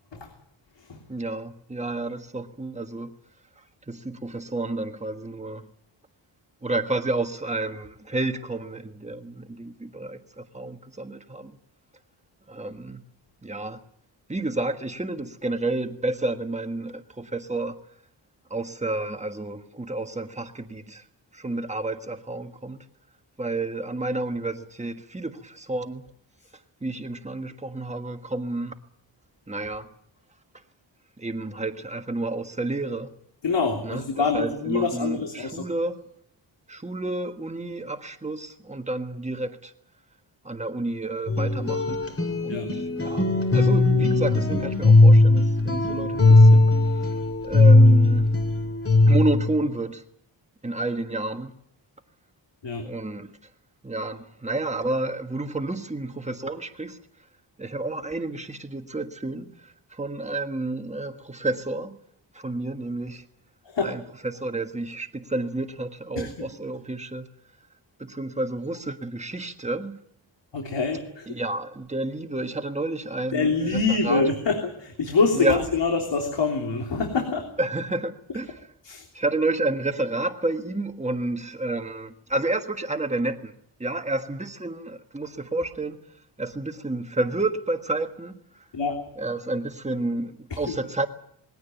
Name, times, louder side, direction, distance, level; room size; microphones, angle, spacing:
voice 1, 1.1-3.2 3.9-5.7 6.6-11.6 12.5-13.0 13.4-13.8 14.3-17.8 18.5-21.1 21.3-22.8 23.4-26.0 26.8-28.8 29.5-29.9 31.2-33.1 33.8-34.0 34.3-36.0 36.7-39.7 40.4-42.0 42.3-43.3 43.5-47.1 47.4-48.3 49.0-50.0 50.6-51.5 52.8-53.3 53.8-57.0 57.6-62.0 62.3-63.2 63.8-67.3 68.0-70.0 71.3-74.2 75.3-75.6 77.6-78.6 79.1-83.5 83.8-86.0 86.4-88.4 89.2-91.1, right 2 dB, 15° right, 1.5 m, -30 dB
voice 2, 33.4-35.6 42.5-42.7 52.6-52.8 63.6-63.9 66.2-66.3 70.5-71.3 73.3-77.5 78.8-79.0 88.7-89.0 90.7-90.8, left 4 dB, 65° left, 3.4 m, -25 dB
sound 1, 41.3-49.5, left 2 dB, 30° left, 3.0 m, -18 dB
21.0 x 17.0 x 9.2 m
wide cardioid pair, 165°, 46 cm